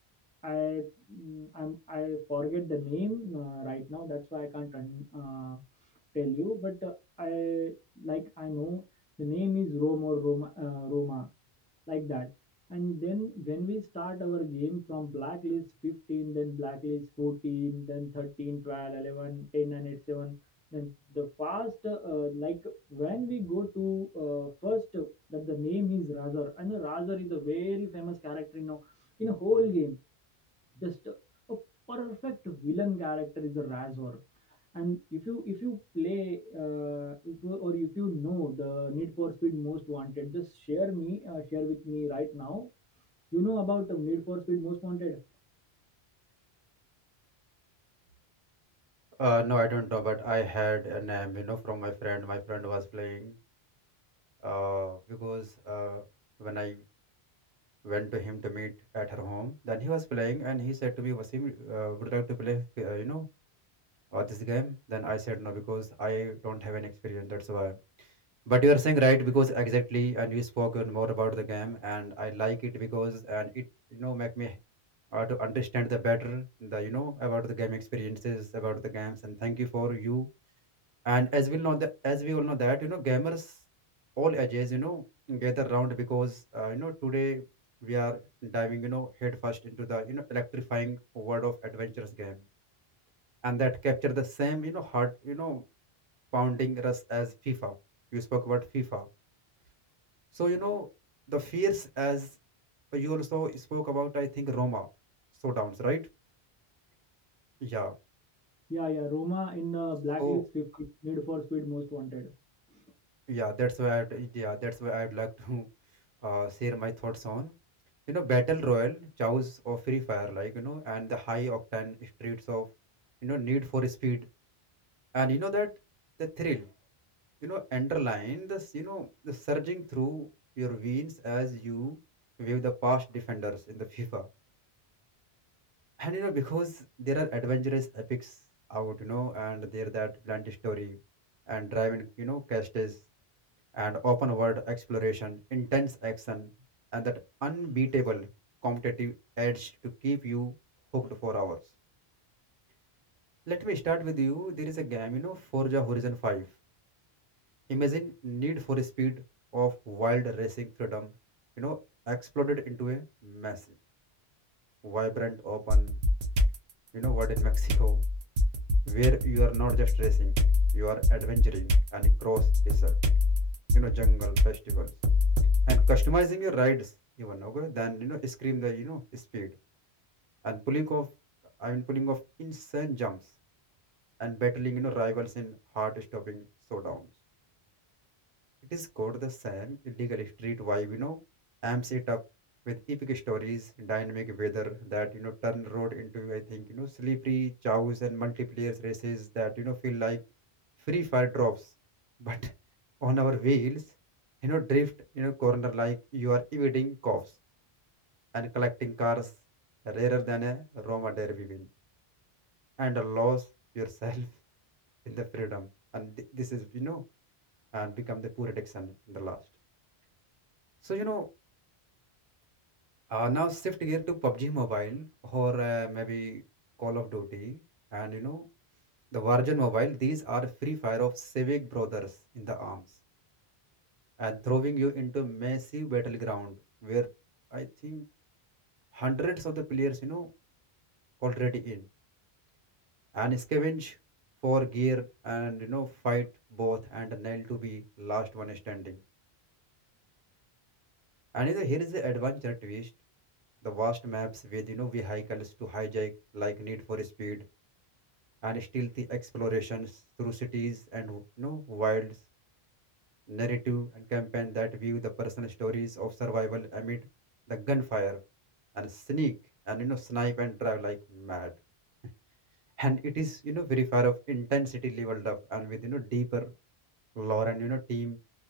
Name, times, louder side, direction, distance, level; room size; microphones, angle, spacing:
voice 1, 0.4-5.6 6.1-8.8 9.2-11.3 11.9-12.3 12.7-20.3 20.7-28.8 29.2-29.9 30.8-31.2 31.5-31.6 31.9-34.2 34.7-42.7 43.3-45.2 108.7-110.7 111.0-112.3, left 1 dB, 10° left, 0.4 m, -33 dB
voice 2, 49.2-53.3 54.4-56.0 56.4-56.8 57.8-63.3 64.1-67.8 68.5-73.6 73.9-74.6 75.1-80.3 81.0-83.5 84.2-87.4 87.8-92.4 93.4-95.6 96.3-97.7 98.1-99.1 100.3-100.9 101.3-102.3 102.9-104.9 105.4-106.0 107.6-107.9 110.2-110.4 113.3-115.7 116.2-117.5 118.1-122.7 123.2-124.3 125.1-125.7 126.2-126.7 127.4-130.3 130.6-132.0 132.4-134.2 136.0-138.3 138.7-141.0 141.5-143.0 143.7-146.5 146.9-148.3 148.6-149.7 150.0-150.5 150.9-151.6 153.5-156.5 157.7-159.2 159.5-161.1 161.6-161.8 162.1-163.6 164.8-166.0 166.9-168.0 168.9-170.3 170.7-172.9 173.7-174.9 175.7-176.9 177.2-179.5 180.4-181.1 181.6-183.2 184.2-186.4 186.7-187.1 188.7-191.2 191.6-192.2 192.7-200.2 200.9-201.7 202.2-202.5 203.0-203.8 204.4-207.3 208.3-209.3 209.8-211.7 212.8-213.5 213.7-214.3 215.1-215.7 215.9-217.0 217.7-219.4 220.8-221.3 223.1-226.4 226.8-227.6 227.9-228.4 229.1-232.8 234.2-236.6 236.8-237.1 237.5-238.0 238.9-240.3 241.2-241.9 243.1-243.9 244.4-249.0 251.3-252.9 253.6-257.4 258.4-259.9 260.2-262.2 263.3-267.0 267.5-268.2 268.7-269.4 269.7-271.5 272.8-276.5 277.2-278.2, right 2 dB, 55° right, 0.8 m, -31 dB
sound 1, 165.7-166.6 167.0-176.2, left 2 dB, 90° right, 0.9 m, -24 dB
2.4 x 2.3 x 2.8 m
omnidirectional pair, 1.1 m